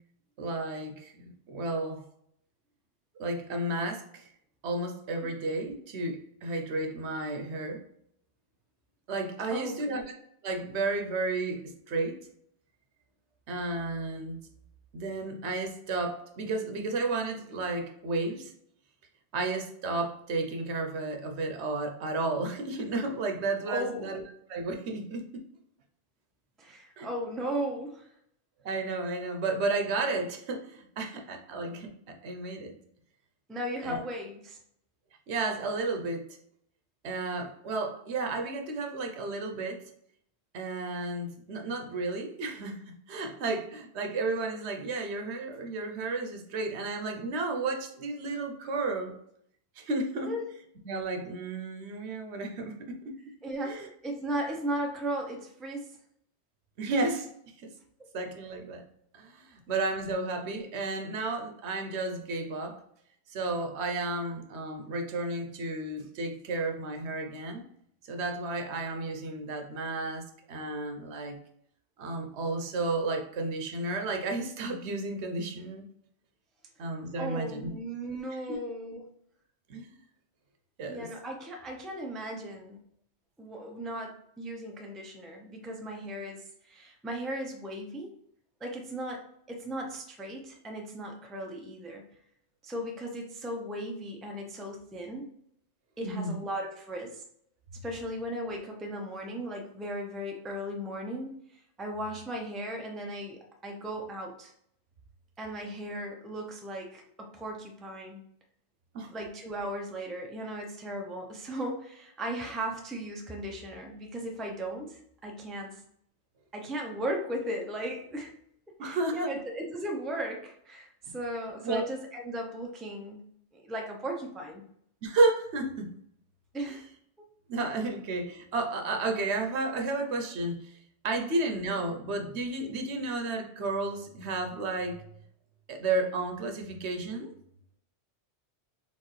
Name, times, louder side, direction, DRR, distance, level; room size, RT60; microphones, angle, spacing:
voice 1, 0.4-2.0 3.2-4.3 4.6-7.8 9.1-10.0 10.4-12.2 13.5-14.4 14.9-18.5 19.3-24.2 24.5-25.4 27.0-27.1 28.6-32.7 33.8-34.0 35.3-36.4 37.0-39.8 40.5-49.2 49.8-50.3 50.8-53.2 53.6-53.9 56.8-57.3 57.6-57.7 58.1-58.8 59.1-62.8 63.3-67.6 68.0-71.4 72.0-75.8 76.8-77.7 78.5-78.6 79.7-80.0 80.8-81.1 96.0-96.4 108.9-109.1 118.8-119.3 121.6-121.8 125.0-125.9 126.7-126.8 127.5-130.8 131.0-135.1 135.7-137.3, right 2 dB, 75° right, 4 dB, 1.0 m, -32 dB
voice 2, 9.5-10.0 23.7-24.1 26.6-28.1 33.5-34.6 50.2-50.4 53.4-56.0 58.0-58.1 77.2-79.0 80.9-82.8 83.4-88.1 88.6-92.0 92.6-95.3 96.0-97.2 97.8-101.4 101.8-104.5 105.4-108.2 109.1-115.8 116.5-118.3 118.8-123.2 123.5-124.6 126.5-126.9 131.2-131.3, right 1 dB, ahead, 1 dB, 0.4 m, -36 dB
4.5 x 3.5 x 3.2 m, 0.70 s
omnidirectional pair, 1.2 m